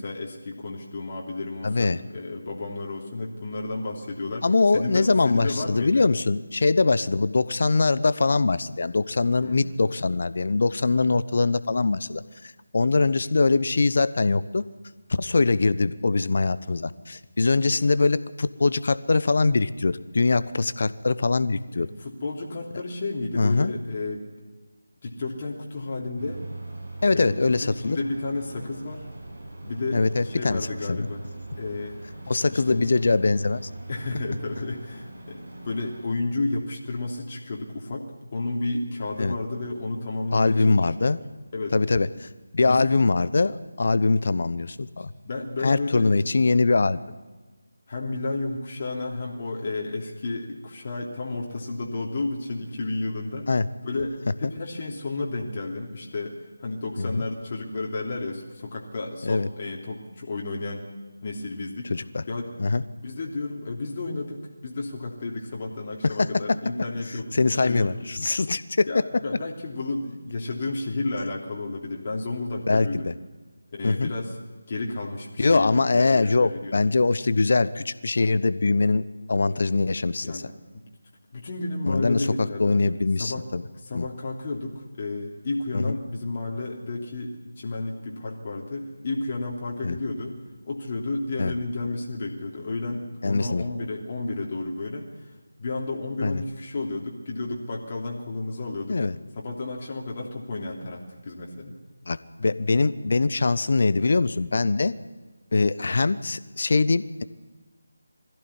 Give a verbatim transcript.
de eski konuştuğum abilerim olsun, Tabii. e, babamlar olsun hep bunlardan bahsediyorlar. Ama o Senin ne de, zaman senin de var başladı biliyor mıydı? musun? Şeyde başladı, bu doksanlarda falan başladı. Yani doksanların mid doksanlar diyelim. doksanların ortalarında falan başladı. Ondan öncesinde öyle bir şey zaten yoktu. Tasoyla girdi o bizim hayatımıza. Biz öncesinde böyle futbolcu kartları falan biriktiriyorduk. Dünya Kupası kartları falan biriktiriyorduk. Futbolcu kartları şey miydi Hı hı. böyle e, dikdörtgen kutu halinde Evet e, evet öyle satılır. içinde bir tane sakız var. Bir de Evet evet bir şey tane vardı sakız. galiba. E, O sakız da işte bir cacığa benzemez. tabii, böyle oyuncu yapıştırması çıkıyorduk ufak. Onun bir kağıdı Evet. vardı ve onu tamamlamaya Albüm çalışıyorduk. vardı. Evet. Tabii tabii. Bir Bizim albüm vardı. Albümü tamamlıyorsun falan. ben ben Her turnuva böyle için yeni bir albüm. hem milenyum kuşağına hem o e, eski kuşağı tam ortasında doğduğum için iki bin yılında Aynen. böyle hep her şeyin sonuna denk geldim. İşte hani Hı hı. doksanlar çocukları derler ya sokakta son Evet. e, top oyun oynayan nesil bizdik. Çocuklar. Ya Aha. biz de diyorum e, biz de oynadık. Biz de sokaktaydık sabahtan akşama kadar. İnternet yok, Seni bir şey yok. saymıyorlar. Ya ben- belki bu yaşadığım şehirle alakalı olabilir. Ben Zonguldak'ta Belki büyüdüm. de. Hı E, hı. biraz geri kalmış bir Yok şehir ama gibi eğer yok. gösteriyor. Bence o işte güzel. Küçük bir şehirde büyümenin avantajını yaşamışsın Yani sen. bütün günün O nedenle mahallede sokakta geçerdi. oynayabilmişsin Sabah tabii. Hı. sabah kalkıyorduk. Ee, ilk Hı hı. uyanan bizim mahalledeki çimenlik bir park vardı. İlk uyanan parka Evet. gidiyordu. Oturuyordu. Evet. Diğerlerinin gelmesini bekliyordu. Öğlen ona Gelmesini. on bire on bire doğru böyle. Bir anda on bir on Aynen. iki kişi oluyorduk. Gidiyorduk bakkaldan kolamızı alıyorduk. Evet. Sabahtan akşama kadar top oynayan taraftık biz mesela. Bak be- benim benim şansım neydi biliyor musun? Ben de e, hem s- şey diyeyim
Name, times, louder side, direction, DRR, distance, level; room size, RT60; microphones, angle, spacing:
voice 1, 0.0-4.5 4.7-6.1 9.4-9.8 21.7-24.2 25.0-26.4 27.1-29.0 29.6-31.3 31.6-32.0 32.5-32.8 33.9-40.9 41.5-41.8 42.6-42.9 45.2-46.1 47.9-53.5 53.8-60.9 61.2-61.9 62.3-62.5 63.0-68.1 68.9-73.1 73.7-74.3 74.7-76.9 80.2-80.8 81.3-82.9 83.2-83.4 83.8-90.3 90.6-95.3 95.6-99.0 99.3-101.8, left 2 dB, 40° left, -1 dB, 3.1 m, -32 dB
voice 2, 1.6-2.0 4.4-14.6 15.1-21.9 23.3-23.7 27.0-28.0 29.9-31.1 32.3-33.7 39.2-39.4 40.3-41.2 41.7-42.3 42.5-45.1 45.6-47.0 53.5-53.7 57.0-57.2 59.2-59.5 61.9-62.2 62.6-62.8 66.0-66.3 67.3-68.9 72.7-73.1 73.8-74.1 75.4-80.4 81.9-83.6 83.9-84.1 85.7-86.0 89.8-90.0 91.4-91.5 93.2-93.6 96.2-96.4 98.9-99.1 102.1-104.9 105.5-107.2, left 3 dB, 55° left, 16 dB, 1.0 m, -23 dB
King's Cross staion platform atmos, 26.2-36.0, right 2 dB, 55° right, 6.4 m, -41 dB
22.0 x 15.5 x 9.8 m, 1.3 s
figure-of-eight pair, 160°, 0 cm